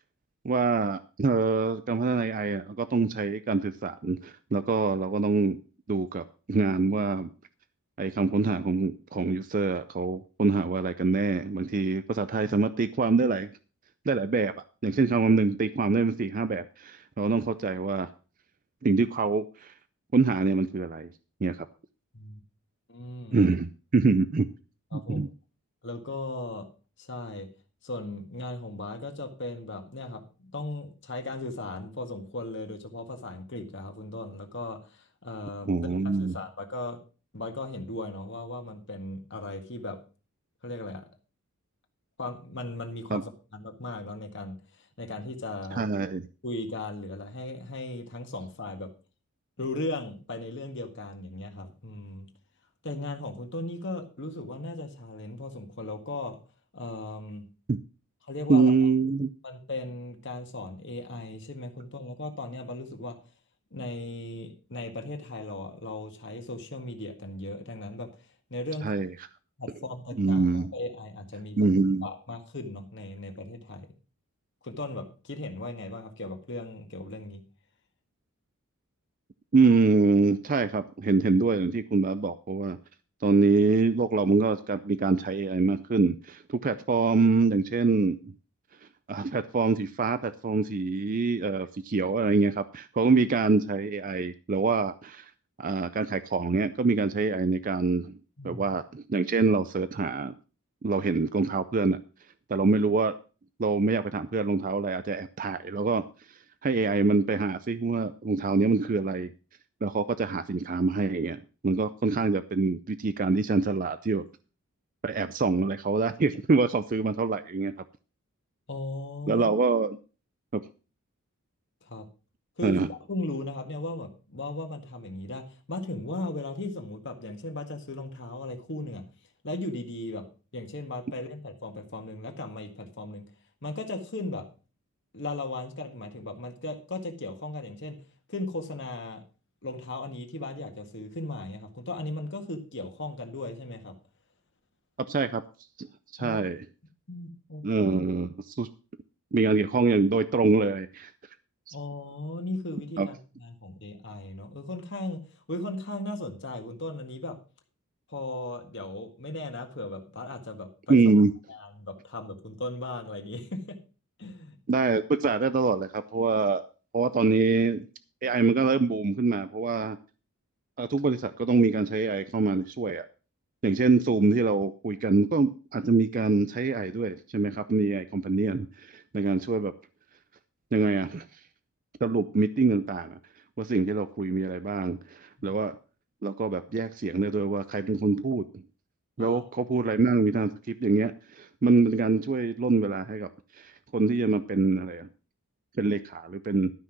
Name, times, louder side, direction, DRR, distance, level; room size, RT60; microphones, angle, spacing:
voice 1, 0.4-5.6 5.9-7.3 8.0-13.5 14.1-14.5 14.8-18.1 18.8-19.7 20.1-21.1 21.4-21.7 23.3-24.5 24.9-25.3 35.7-36.3 43.1-43.2 45.8-46.3 57.7-57.8 58.5-59.3 68.8-69.1 70.2-70.7 71.6-72.1 79.5-82.8 83.2-88.3 89.1-95.3 95.6-98.1 98.4-100.3 100.8-102.0 102.5-103.1 103.6-106.0 106.3-109.3 109.8-114.2 115.0-117.7 119.3-120.0 120.5-120.6 122.6-122.9 145.1-145.4 145.8-145.9 146.1-146.6 147.6-148.7 149.3-151.1 151.7-151.8 153.0-153.1 160.9-161.3 164.7-166.6 166.9-167.8 168.2-170.0 170.8-173.1 173.6-179.7 180.7-181.4 182.0-183.2 183.6-185.7 186.2-188.4 189.2-193.3 193.5-195.1 195.8-196.7, right 4 dB, 35° right, 13 dB, 0.4 m, -25 dB
voice 2, 22.9-23.4 24.9-25.2 25.8-26.7 27.0-27.5 27.8-37.0 37.3-40.0 40.6-41.1 42.2-45.8 46.4-48.9 49.6-52.3 52.8-56.4 56.7-57.5 58.2-58.8 59.4-63.2 63.7-68.1 68.5-69.1 69.6-71.7 72.0-73.9 74.6-77.4 98.4-98.7 118.7-119.5 121.8-122.1 122.6-129.0 129.4-130.3 130.5-133.3 133.6-134.5 135.1-138.0 138.3-139.2 139.6-143.9 146.2-146.4 147.1-147.6 151.7-157.4 158.1-161.0 161.5-163.8 164.2-164.6 185.4-185.6 189.2-189.4, left 2 dB, 55° left, 5 dB, 1.8 m, -37 dB
12.5 x 5.9 x 6.0 m, 0.34 s
head